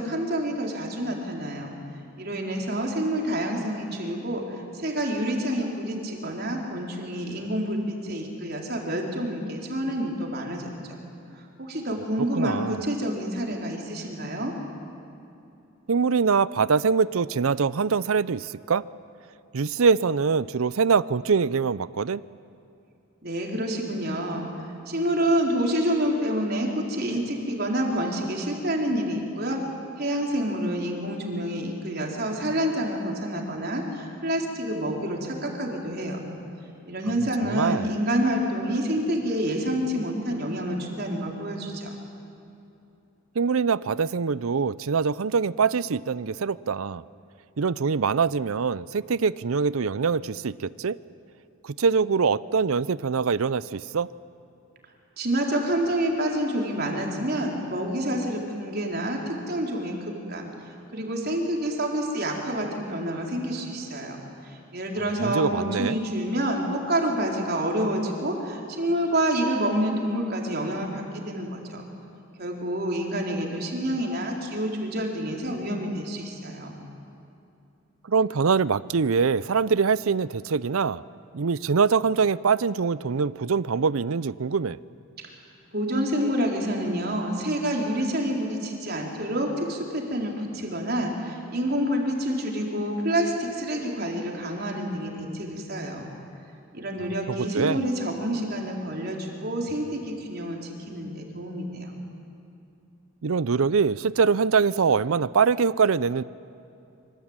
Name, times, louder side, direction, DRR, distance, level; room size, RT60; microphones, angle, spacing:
voice 1, 0.0-1.7 2.2-11.0 11.6-14.5 23.2-29.6 30.0-36.2 36.9-41.9 55.2-64.2 64.4-71.8 72.4-76.7 85.7-96.1 96.7-101.9, equal, 45° right, 0 dB, 4.2 m, -28 dB
voice 2, 12.4-12.8 15.9-18.8 19.5-22.2 37.5-37.9 43.4-47.0 47.6-51.0 51.6-54.1 65.2-66.0 78.1-81.0 81.3-84.8 97.4-97.8 103.2-106.2, right 5 dB, 80° right, 18 dB, 0.6 m, -23 dB
26.0 x 25.0 x 9.0 m, 2.7 s
head